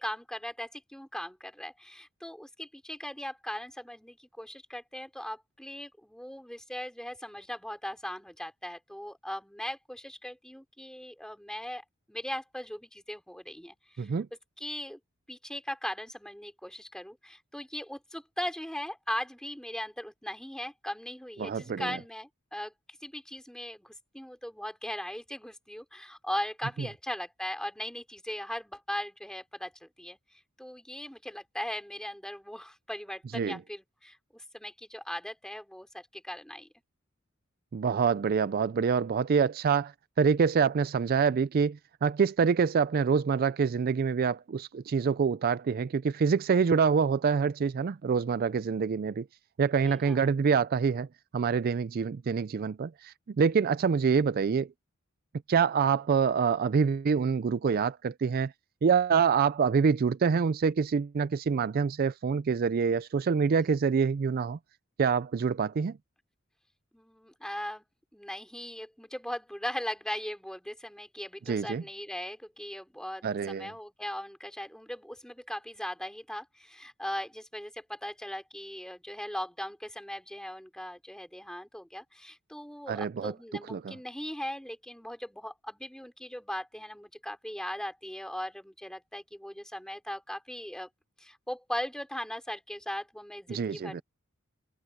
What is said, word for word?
काम कर रहा है तो ऐसे क्यों काम कर रहा है? तो उसके पीछे का यदि आप कारण समझने की कोशिश करते हैं तो आपके लिए वो विषय जो है समझना बहुत आसान हो जाता है। तो अ, मैं कोशिश करती हूँ कि अ, मैं मेरे आस-पास जो भी चीज़ें हो रही हैं, हुँ, हुँ। उसके पीछे का कारण समझने की कोशिश करूँ। तो ये उत्सुकता जो है आज भी मेरे अंदर उतना ही है, कम नहीं हुई है, बहुत जिस बढ़िया। कारण मैं अ, किसी भी चीज़ में घुसती हूँ तो बहुत गहराई से घुसती हूँ और काफ़ी जी। अच्छा लगता है और नई-नई चीज़ें हर बार जो है पता चलती हैं। तो ये मुझे लगता है मेरे अंदर वो परिवर्तन या जी। फिर उस समय की जो आदत है वो सर के कारण आई है। बहुत बढ़िया, बहुत बढ़िया और बहुत ही अच्छा तरीके से आपने समझाया भी कि अ, किस तरीके से अपने रोज़मर्रा की ज़िंदगी में भी आप उस चीज़ों को उतारती हैं क्योंकि फ़िज़िक्स से ही जुड़ा हुआ होता है हर चीज़, है ना? रोज़मर्रा की ज़िंदगी में भी या कहीं न जी कहीं हाँ। गणित भी आता ही है हमारे दैनिक जीवन दैनिक जीवन पर। लेकिन अच्छा मुझे ये बताइए क्या आप अ, अभी भी उन गुरु को याद करती हैं या आप अभी भी जुड़ते हैं उनसे किसी न किसी माध्यम से फ़ोन के ज़रिए या सोशल मीडिया के ज़रिए ही क्यों ना हो? क्या आप जुड़ पाती हैं? उम, अ, नहीं, ये मुझे बहुत बुरा लग रहा है ये बोलते समय कि अभी तो जी, सर जी। नहीं रहे क्योंकि ये बहुत अरे! समय हो गया और उनका शायद उम्र उसमें भी काफ़ी ज़्यादा ही था। अ, जिस वज़ह से पता चला कि अ, जो है लॉकडाउन के समय जो है उनका जो है देहांत हो गया। तो अरे! अब तो बहुत न दुःख लगा। मुमकिन नहीं है लेकिन वो जो बहु अभी भी उनकी जो बातें हैं ना मुझे काफ़ी याद आती है और मुझे लगता है कि वो जो समय था काफ़ी अ, वो पल जो था ना सर के साथ वो मैं जी, ज़िंदगी जी, भर बिल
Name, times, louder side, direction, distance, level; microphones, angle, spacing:
voice 1, 0.0-11.8 12.1-14.1 14.6-15.0 15.3-22.7 23.0-30.2 30.6-36.7 49.8-50.3 66.9-67.8 68.1-90.9 91.2-94.0, equal, 5° left, 4.9 m, -39 dB
voice 2, 21.4-21.9 33.3-33.6 37.7-49.3 49.6-51.1 51.3-54.7 55.5-58.5 58.8-64.6 65.0-66.0 71.5-71.8 73.2-73.7 82.9-83.3 83.7-84.0 93.5-94.0, right 6 dB, 45° right, 0.4 m, -26 dB
head